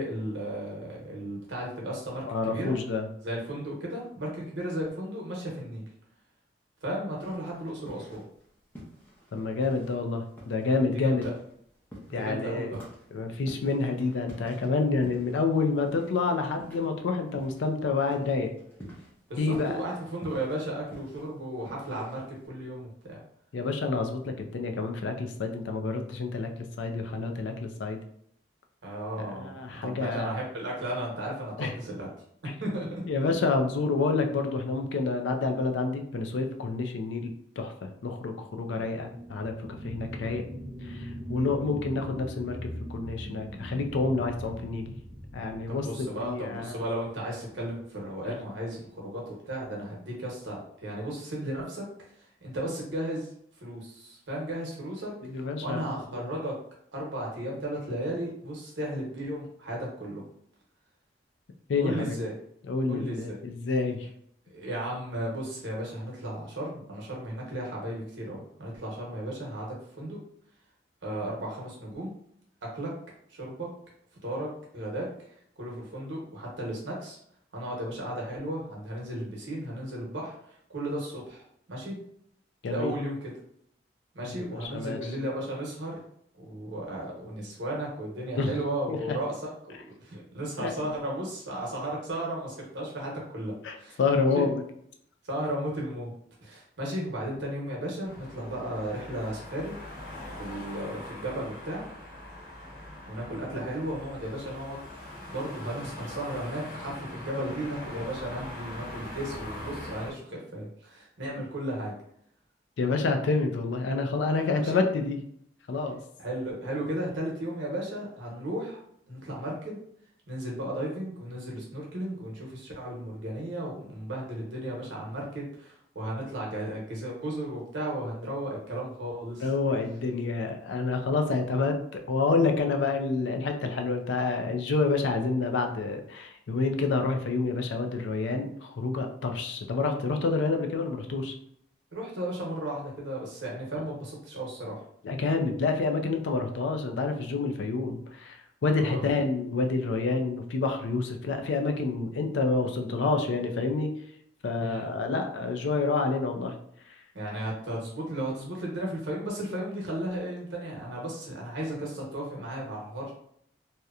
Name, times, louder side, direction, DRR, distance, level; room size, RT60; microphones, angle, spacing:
voice 1, 0.0-2.7 3.2-5.8 6.8-8.2 11.0-11.2 12.1-12.8 19.3-23.2 28.8-32.1 32.6-33.0 45.7-52.1 52.4-53.3 53.6-55.1 55.6-56.5 56.9-60.2 61.8-62.3 62.9-63.4 64.5-70.2 71.0-72.1 72.6-72.9 73.3-73.7 74.2-74.5 74.7-75.3 75.6-77.2 77.5-81.9 82.7-83.3 84.1-86.0 86.4-89.7 90.0-94.0 94.3-94.5 95.2-96.1 96.4-99.8 100.4-101.9 103.1-111.9 114.5-114.8 116.2-118.8 119.1-119.8 120.3-129.5 141.9-144.8 148.8-149.0 154.6-154.9 157.1-163.1, right 1 dB, 85° right, -3 dB, 0.9 m, -35 dB
voice 2, 2.3-3.1 9.3-11.3 12.1-12.7 13.1-18.5 19.4-19.8 23.5-26.5 26.8-28.0 29.2-30.3 31.6-31.7 32.4-32.5 33.1-40.4 40.8-44.9 45.3-46.8 55.3-55.8 61.7-62.2 62.7-64.1 82.6-82.9 84.2-84.3 84.7-85.0 88.4-88.5 88.9-89.2 90.6-90.7 93.6-94.6 112.8-115.2 115.7-116.0 129.4-141.4 145.0-153.9 154.4-156.6 156.9-157.0, left 4 dB, 85° left, 5 dB, 0.4 m, -28 dB
sound 1, 7.2-8.5 8.7-17.8 18.0-22.5, equal, 10° left, 0.5 m, -49 dB
sound 2, 38.8-47.7 48.2-48.3, equal, 40° right, 0.6 m, -41 dB
sound 3, 98.0-110.1, left 1 dB, 50° left, 0.8 m, -42 dB
2.8 x 2.1 x 2.4 m, 0.68 s
head